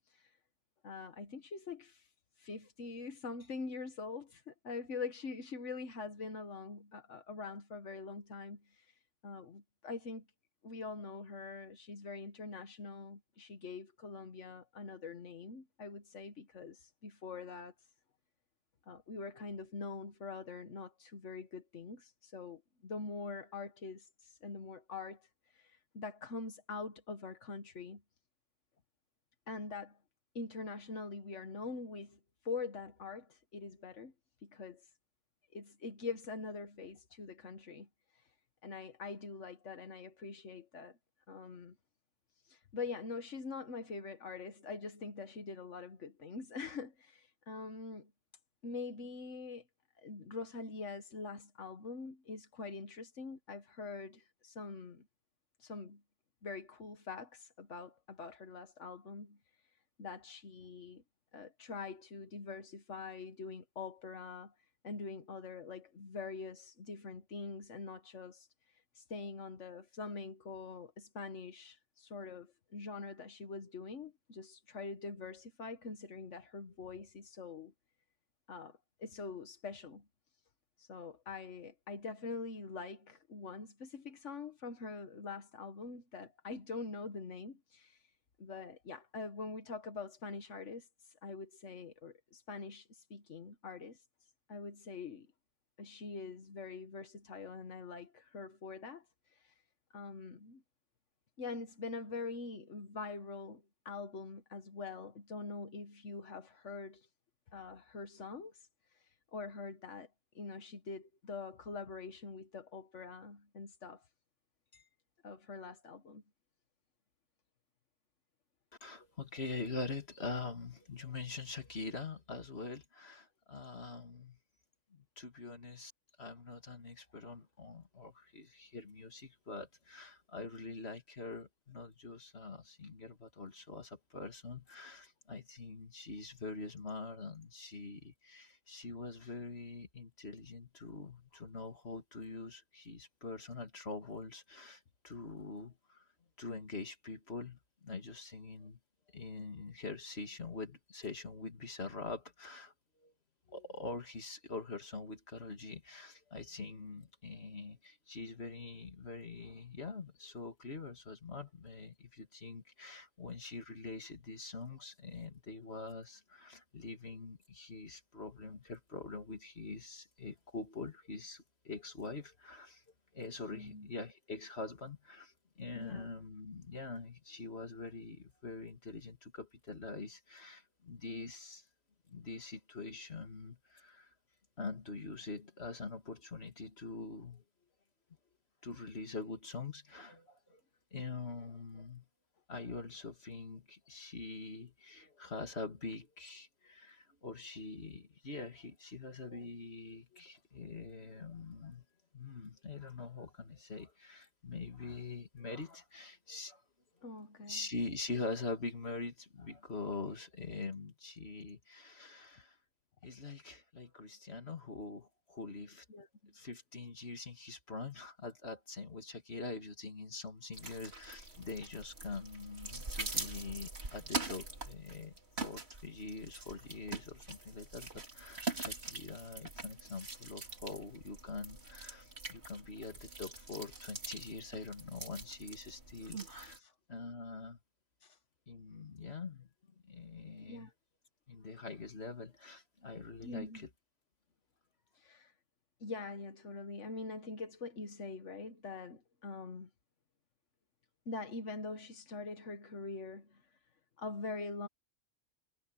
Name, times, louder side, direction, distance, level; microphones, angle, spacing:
voice 1, 0.8-2.1 2.4-9.0 9.2-10.3 10.6-17.7 18.9-25.3 25.5-28.0 29.5-30.0 30.4-34.1 34.4-34.9 35.5-37.9 38.1-38.2 38.6-41.0 41.3-41.8 42.4-48.1 48.6-49.6 50.0-55.1 55.6-56.0 56.4-59.4 60.0-61.0 61.3-64.6 64.8-77.7 78.5-80.1 80.8-88.0 88.4-94.0 94.5-95.3 95.8-99.1 99.3-99.5 99.9-100.6 101.4-107.1 107.5-110.1 110.4-114.0 114.7-114.9 115.2-116.2 173.5-173.9 175.8-176.1 207.0-207.6 215.9-216.3 236.6-236.7 238.0-238.2 240.4-240.7 243.2-243.6 245.0-245.3 245.8-249.7 251.1-253.4 254.0-254.7, left 4 dB, 90° left, 1.7 m, -44 dB
voice 2, 118.8-124.4 124.9-125.9 126.2-146.1 146.4-148.8 149.1-152.7 153.0-153.1 153.5-172.8 173.1-181.7 182.1-184.1 184.6-187.4 188.6-190.6 190.9-192.1 192.5-201.8 202.1-206.6 207.0-207.1 207.5-212.6 213.0-215.8 216.3-225.1 225.4-236.6 236.9-237.6 238.5-239.5 239.8-240.7 241.3-243.7, left 3 dB, 60° left, 2.8 m, -44 dB
sound 1, 220.5-236.6, right 3 dB, 60° right, 3.7 m, -44 dB
omnidirectional pair, 1.2 m